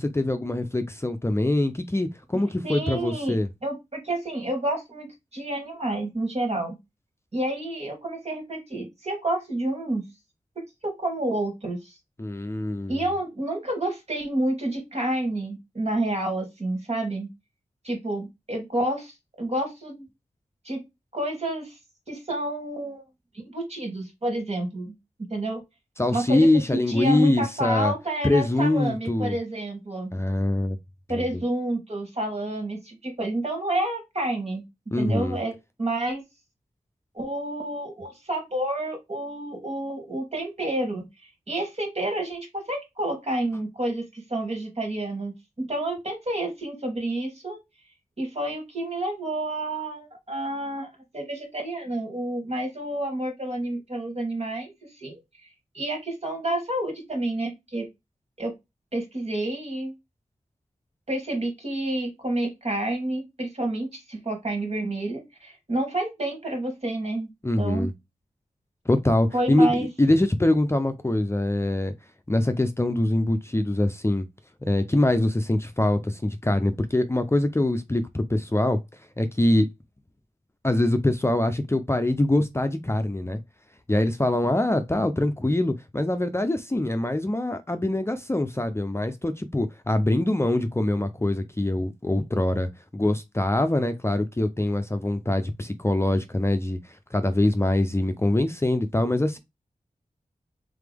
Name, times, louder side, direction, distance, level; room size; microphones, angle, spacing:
voice 1, 0.0-3.5 12.2-13.0 26.0-27.9 28.2-29.4 30.1-30.8 31.1-31.3 34.9-35.4 67.4-67.9 68.9-71.9 72.3-74.2 74.7-78.8 79.2-79.7 80.6-83.4 83.9-99.4, left 1 dB, 20° left, 0.6 m, -24 dB
voice 2, 2.6-3.4 3.6-6.8 7.3-10.0 10.8-12.0 12.9-17.3 17.8-20.1 20.6-20.8 21.1-21.8 22.1-23.0 23.3-24.9 25.3-25.6 26.1-30.1 31.1-34.6 35.0-35.5 35.8-36.2 37.1-41.0 41.5-47.6 48.2-50.9 51.1-54.7 55.0-55.5 55.7-57.9 58.4-58.5 58.9-59.9 61.1-67.3 67.6-67.9 69.3-69.9, right 1 dB, 50° right, 2.6 m, -29 dB
3.8 x 3.3 x 3.5 m
cardioid pair, 45°, 14 cm